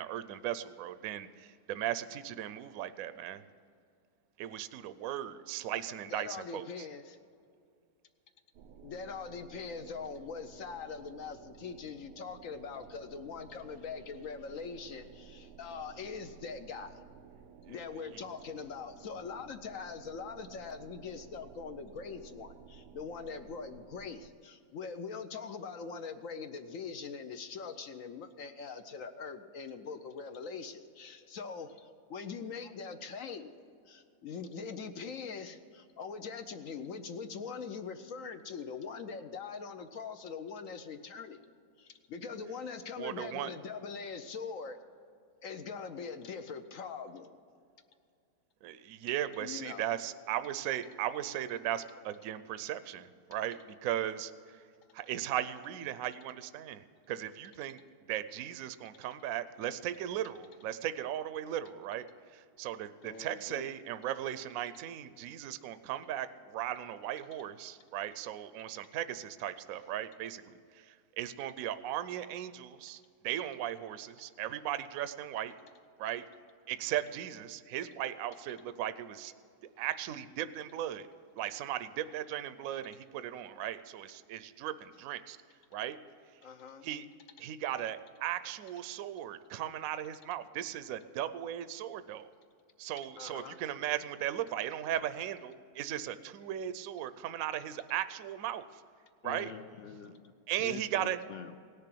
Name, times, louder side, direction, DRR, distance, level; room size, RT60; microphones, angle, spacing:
voice 1, 0.0-3.4 4.4-6.9 43.0-43.5 48.6-54.6 54.9-57.8 58.1-75.6 76.0-76.3 76.7-79.3 79.8-81.1 81.4-85.4 85.7-86.0 86.8-87.1 87.4-92.3 92.8-98.8 99.2-99.5 100.5-101.2, right 11 dB, 70° right, 12 dB, 1.0 m, -37 dB
voice 2, 6.1-7.2 8.8-17.0 17.7-33.5 33.9-41.4 41.8-44.8 45.4-47.3 49.4-49.9 63.0-63.7 86.4-86.8 93.2-93.6, left 5 dB, 60° left, 8 dB, 1.0 m, -42 dB
sound 1, 8.5-24.3, right 7 dB, 90° right, 1.2 m, -55 dB
voice 3, 99.2-100.3 100.6-101.6, left 7 dB, 85° left, 10 dB, 0.5 m, -45 dB
18.0 x 6.8 x 8.5 m, 2.4 s
omnidirectional pair, 1.7 m